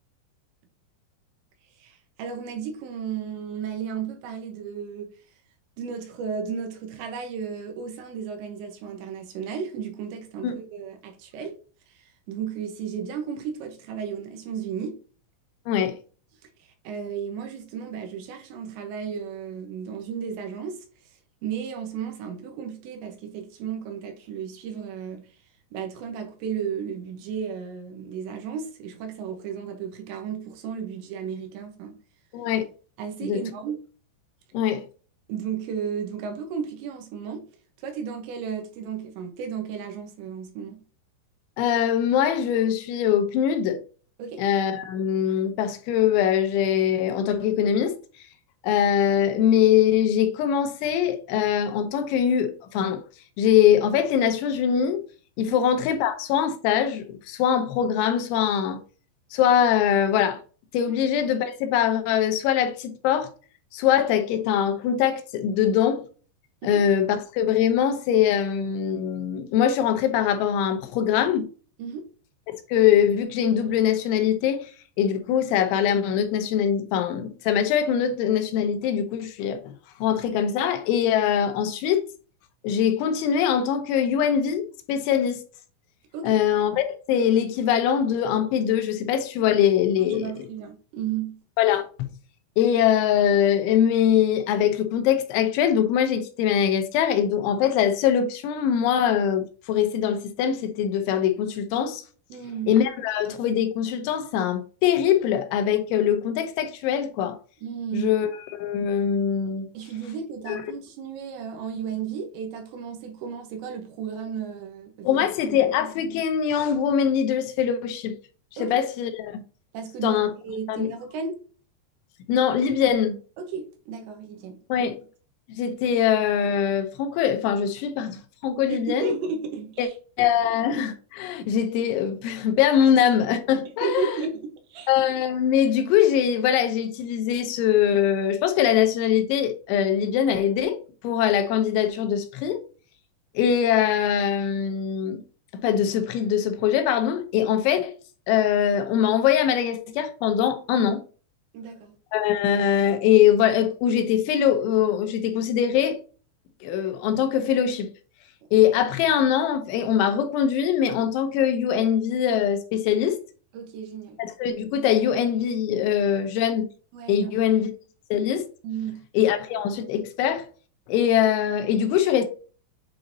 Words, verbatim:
Alors, on a dit qu'on allait un peu parler de, de, notre, de notre travail euh, au sein des organisations internationales, du contexte un mm. peu euh, actuel. Donc, euh, si j'ai bien compris, toi, tu travailles aux Nations Unies. Ouais. Euh, et moi, justement, bah, je cherche un travail euh, dans une des agences. Mais en ce moment, c'est un peu compliqué parce qu'effectivement, comme tu as pu le suivre, euh, bah, Trump a coupé le, le budget euh, des agences. Et je crois que ça représente à peu près quarante pour cent le budget américain. Enfin, ouais. Assez énorme. Ouais. Donc, euh, donc, un peu compliqué en ce moment. Toi, tu es dans quelle, t'es dans, enfin, t'es dans quelle agence euh, en ce moment? Euh, moi, je suis au P N U D, okay. euh, parce que euh, j'ai, en tant qu'économiste, euh, mais j'ai commencé euh, en tant que, enfin, j'ai, en fait, les Nations Unies, il faut rentrer par soit un stage, soit un programme, soit un, soit, euh, voilà, tu es obligé de passer par euh, soit la petite porte, soit tu as un contact dedans, euh, parce que vraiment, c'est... Euh, moi, je suis rentrée par rapport à un programme, mm-hmm. parce que vu que j'ai une double nationalité, et du coup, ça a parlé à mon autre nationalité, enfin, ça matchait avec mon autre nationalité, du coup, je suis rentrée comme ça. Et euh, ensuite, j'ai continué en tant que U N V spécialiste. Okay. Euh, en fait, c'est l'équivalent d'un P deux. Je ne sais pas si tu vois les... les... Mm-hmm. Voilà. Et, euh, mais avec le contexte actuel, donc moi j'ai quitté Madagascar et donc en fait la seule option moi euh, pour rester dans le système c'était de faire des consultances mmh. et même euh, trouver des consultants c'est un périple avec le contexte actuel quoi. Mmh. Je euh... tu disais que tu as continué euh, en U N V et tu as commencé comment? C'est quoi le programme euh, Pour moi c'était African Young Women Leaders Fellowship. Je sais okay. pas si euh, parce que dans tu es marocaine? Non, libyenne. Ok, d'accord, libyenne. Oui, j'étais euh, franco... Enfin, je suis, pardon, franco-libyenne. et, euh, j'étais... Euh, paix à mon âme. euh, mais du coup, j'ai voilà, j'ai utilisé ce... Je pense que la nationalité euh, libyenne a aidé pour euh, la candidature de ce prix. Et... Euh, pas de ce prix, de ce projet, pardon. Et en fait, euh, on m'a envoyée à Madagascar pendant un an. D'accord. Euh, et voilà, où j'étais fellow, euh, j'étais considérée euh, en tant que fellowship. Et après un an, on m'a reconduit, mais en tant que U N V euh, spécialiste. Ok, génial. Parce que du coup, tu as U N V euh, jeune ouais, et U N V spécialiste. Mmh. Et après, ensuite, expert. Et, euh, et du coup, je suis restée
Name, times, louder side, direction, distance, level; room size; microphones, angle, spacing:
voice 1, 1.8-5.1 5.8-11.6 11.9-15.0 16.8-20.8 21.4-25.3 25.7-32.0 33.0-33.8 35.3-37.4 37.8-40.8 44.2-44.4 55.4-55.6 66.6-66.8 71.8-72.1 86.1-86.4 90.0-91.4 102.3-102.8 107.6-108.1 109.7-115.6 118.6-118.7 119.7-121.4 123.4-124.9 128.7-130.0 133.8-134.9 151.5-151.9 163.5-164.2 166.9-167.3 168.6-169.0, right 7 dB, 75° right, 3.2 m, -34 dB
voice 2, 15.7-16.0 32.3-32.6 33.3-33.4 34.5-34.8 41.6-43.8 44.4-48.0 48.6-53.0 53.4-55.0 55.4-58.8 59.3-60.4 60.7-63.3 63.7-66.1 66.6-71.5 72.5-74.7 75.0-79.7 80.0-82.0 82.6-85.4 86.2-90.3 91.6-92.1 92.6-102.0 102.7-107.4 107.9-108.3 108.6-109.7 110.5-110.6 115.0-118.2 118.6-119.4 120.0-120.3 120.7-120.9 122.3-123.2 124.7-125.0 125.6-129.2 129.8-129.9 130.2-134.2 134.9-140.8 141.0-142.6 143.4-145.2 145.5-147.9 148.3-151.0 152.1-156.0 156.6-157.9 158.5-163.2 164.2-166.7 167.1-167.7 168.1-168.4 169.1-170.5 170.9-172.2, left 9 dB, 85° left, 3.2 m, -22 dB
9.1 x 3.9 x 2.7 m
omnidirectional pair, 5.4 m